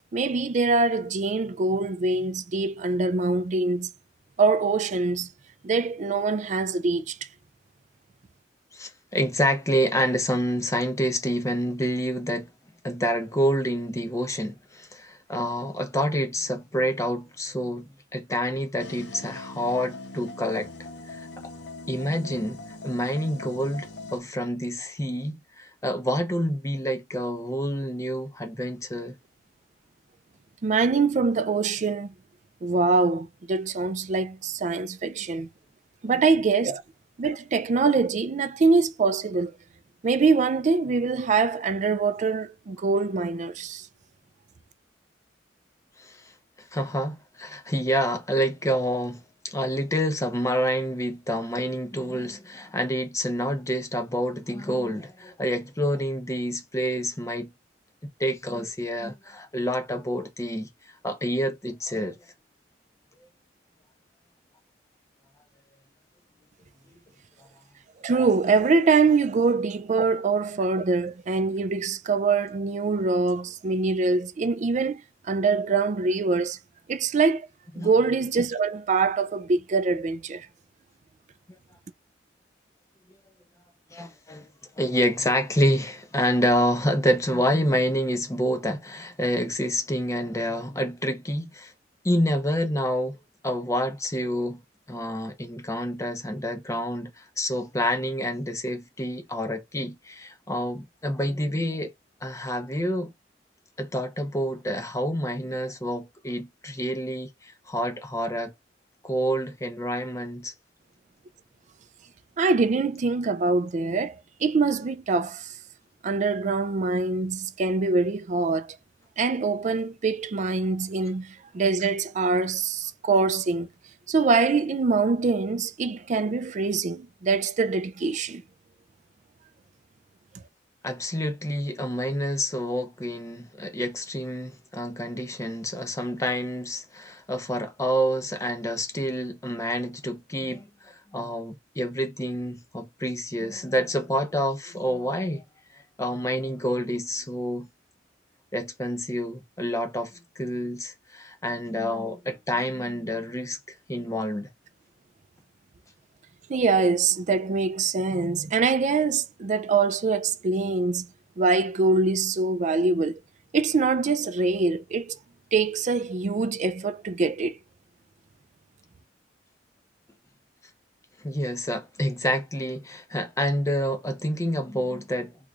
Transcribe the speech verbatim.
Maybe there are giant gold veins deep under mountains or oceans that no one has reached. Exactly, and some scientists even believe that there are gold in the ocean. Uh, I thought it's spread out so tiny that it's uh, hard to collect. Imagine mining gold uh, from the sea. Uh, what will be like a whole new adventure? Mining from the ocean. Wow, that sounds like science fiction. But I guess with technology, nothing is possible. Maybe one day we will have underwater gold miners. Haha. Yeah, like uh, a little submarine with uh, mining tools, and it's not just about the gold. Uh, exploring this place might take us a lot about the uh, earth itself. True, every time you go deeper or further and you discover new rocks, minerals, and even underground rivers, it's like gold is just one part of a bigger adventure. Exactly, and uh, that's why mining is both uh, existing and uh, uh, tricky. You never know uh, what you uh, encounters underground, so planning and the safety are a key. Uh, by the way, uh, have you uh, thought about uh, how miners work in really hot or uh, cold environments? I didn't think about that. It must be tough. Underground mines can be very hot, and open pit mines in deserts are scorching. So, while in mountains it can be freezing, that's the dedication. Absolutely, uh, miners work in uh, extreme uh, conditions, uh, sometimes uh, for hours, and uh, still manage to keep uh, everything uh, precious. That's a part of uh, why uh, mining gold is so expensive. A lot of skills and uh, a time and uh, risk involved. Yes, that makes sense. And I guess that also explains why gold is so valuable. It's not just rare, it takes a huge effort to get it. Yes, uh, exactly. Uh, And uh, uh, thinking about that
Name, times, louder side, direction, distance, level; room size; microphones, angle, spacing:
voice 1, 0.1-3.9 4.4-5.3 5.6-7.2 30.6-32.1 32.6-35.5 36.0-36.8 37.2-39.5 40.0-43.9 68.0-75.0 75.3-76.6 76.9-77.5 77.8-80.5 112.4-114.2 114.4-115.5 116.0-118.8 119.2-123.7 124.1-128.4 156.5-161.1 161.4-163.2 163.5-165.2 165.5-167.6, right 4 dB, 45° right, 0.4 m, -24 dB
voice 2, 8.7-12.5 12.8-20.7 21.1-21.2 21.9-22.6 22.8-29.2 35.0-35.1 46.0-46.2 46.7-57.5 58.2-60.7 61.0-62.2 77.8-77.9 83.9-84.5 84.8-91.7 92.0-93.2 93.4-94.6 94.9-101.9 102.2-103.1 103.8-108.5 109.0-110.5 130.8-145.4 146.0-147.7 148.5-153.6 153.9-154.5 171.2-175.4, equal, 15° left, 0.7 m, -28 dB
sound 1, 18.8-24.2, left 2 dB, 75° left, 0.7 m, -41 dB
3.5 x 3.0 x 2.4 m
head